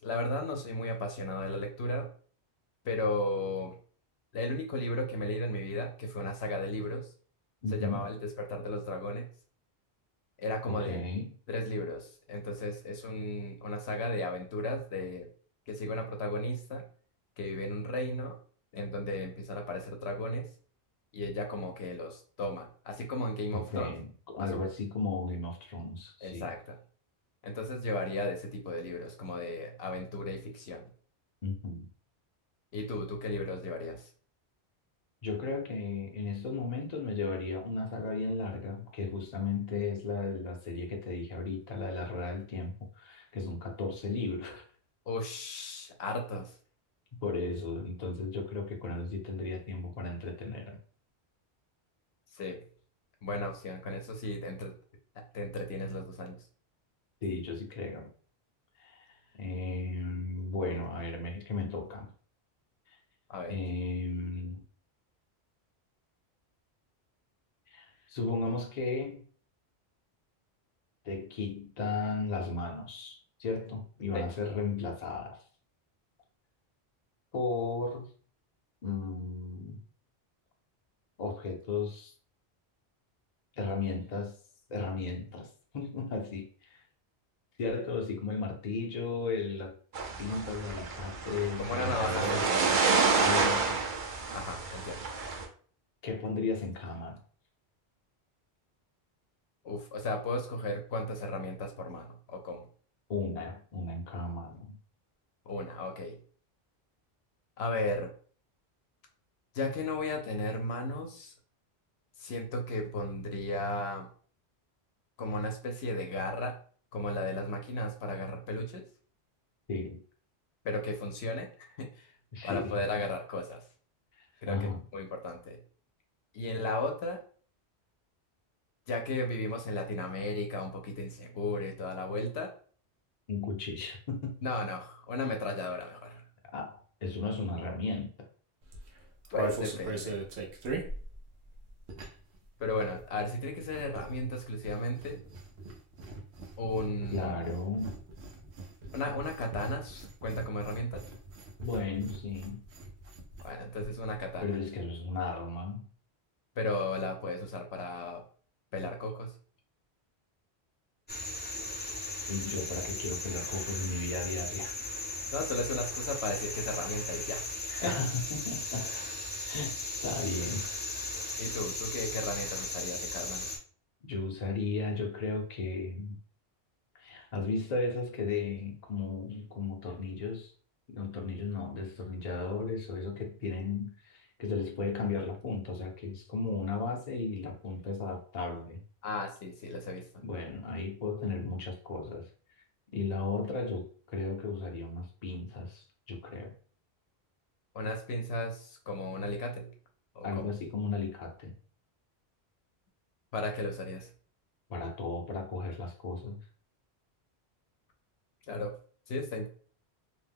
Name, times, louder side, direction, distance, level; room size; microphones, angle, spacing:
voice 1, 0.0-2.1 2.8-3.7 4.3-7.0 7.7-8.2 8.5-9.3 10.4-11.1 11.5-15.3 15.7-16.8 17.4-18.4 18.7-20.5 21.1-23.9 24.5-24.7 26.2-26.8 27.4-30.8 32.7-34.1 45.1-46.5 52.3-52.6 53.2-54.7 55.3-56.4 63.3-63.5 74.1-74.2 91.6-92.6 94.3-95.0 99.6-102.7 105.5-106.2 107.6-108.1 109.5-111.3 112.2-114.1 115.2-116.6 116.9-118.8 120.6-122.1 122.4-123.6 124.4-125.6 126.3-127.2 128.9-132.5 134.4-136.2 139.3-140.2 142.6-145.2 146.6-147.4 148.9-151.0 153.4-154.6 156.6-158.2 158.7-159.3 165.3-167.9 171.4-173.5 189.0-190.2 197.7-199.7 200.2-200.5 203.3-204.1 208.5-208.7 209.1-209.5, left 2 dB, 80° left, 0.9 m, -35 dB
voice 2, 7.6-8.0 10.7-11.3 23.5-26.5 31.4-31.9 35.2-44.6 47.2-50.8 57.2-58.1 58.8-59.0 59.4-62.1 63.5-64.6 67.7-69.2 71.0-75.4 77.3-78.1 78.8-79.8 81.2-82.1 83.6-84.4 84.7-86.8 87.6-89.8 90.2-92.5 93.2-93.8 96.0-97.2 103.1-104.8 119.7-120.0 122.3-122.7 124.5-124.8 133.3-134.4 136.5-138.3 147.1-147.9 151.6-152.6 154.4-155.9 162.3-164.8 167.8-169.0 169.5-169.8 170.0-170.7 174.1-176.2 176.9-180.5 180.9-188.8 190.2-192.3 192.9-196.5 200.2-201.5 204.7-206.4, left 4 dB, 45° left, 0.7 m, -35 dB
Mui Wo waves, 90.0-95.4, right 4 dB, 55° right, 0.7 m, -29 dB
sound 1, 138.6-142.4 142.6-153.5 153.8-153.9 154.1-154.4, right 3 dB, 80° right, 0.9 m, -41 dB
sound 2, 161.1-173.6, left 2 dB, 15° left, 0.3 m, -37 dB
2.7 x 2.1 x 3.4 m
omnidirectional pair, 1.1 m